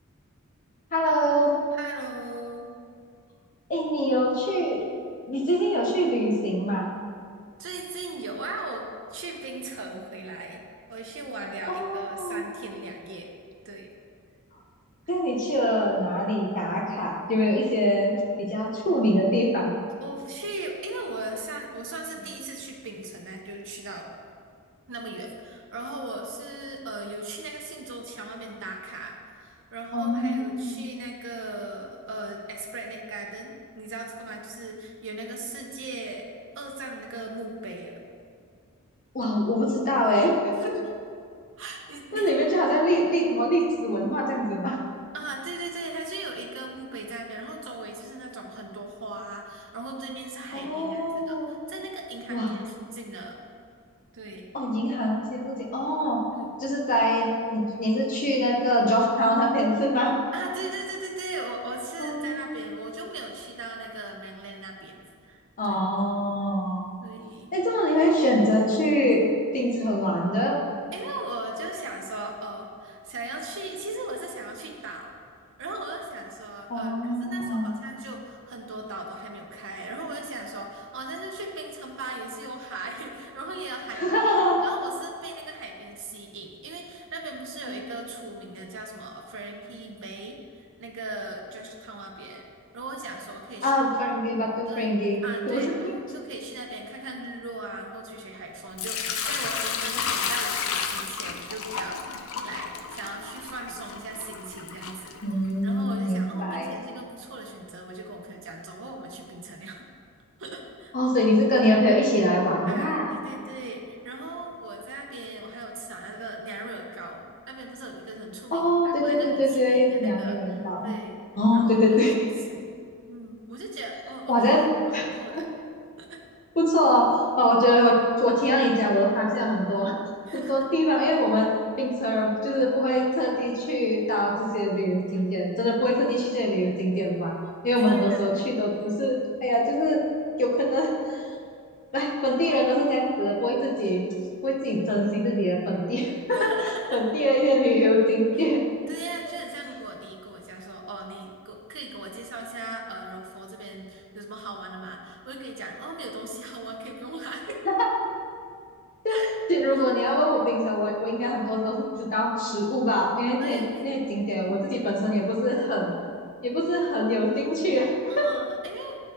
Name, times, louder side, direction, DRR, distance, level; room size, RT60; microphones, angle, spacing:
voice 1, 0.9-1.6 3.7-4.8 5.3-6.9 11.7-12.5 15.1-19.7 29.9-30.8 39.1-40.7 42.1-44.8 50.5-51.5 52.3-52.5 54.5-56.2 56.6-60.1 62.0-62.5 65.6-66.9 67.5-70.6 76.7-77.7 84.0-84.6 87.6-87.9 93.6-95.2 95.5-95.6 105.2-106.8 110.9-113.1 118.5-120.9 121.4-122.1 124.3-124.6 124.9-125.4 126.6-130.0 130.3-137.4 137.6-140.0 140.4-141.2 141.9-144.1 144.4-148.6 157.6-157.9 159.0-159.2 159.5-165.9 166.4-168.3, equal, 40° left, -1 dB, 1.1 m, -24 dB
voice 2, 1.7-2.7 7.6-10.6 10.9-13.3 13.6-13.9 20.0-24.1 24.9-36.3 36.5-38.0 40.5-40.7 41.6-42.4 45.1-53.4 54.1-54.5 56.3-56.6 60.3-65.8 67.0-67.5 70.9-75.1 75.6-92.5 92.7-94.1 94.7-94.9 95.2-102.0 102.4-105.2 105.6-109.9 110.4-110.9 112.7-121.2 121.5-122.0 122.5-122.7 123.1-125.5 126.0-126.2 130.3-130.7 137.8-138.3 146.3-147.0 148.9-157.6 159.1-159.3 163.4-164.0 168.1-169.0, right 2 dB, 60° right, 1 dB, 0.9 m, -38 dB
Sink (filling or washing) / Liquid, 98.8-105.7, left 6 dB, 65° left, 0.5 m, -32 dB
9.4 x 4.0 x 4.4 m, 2.2 s
head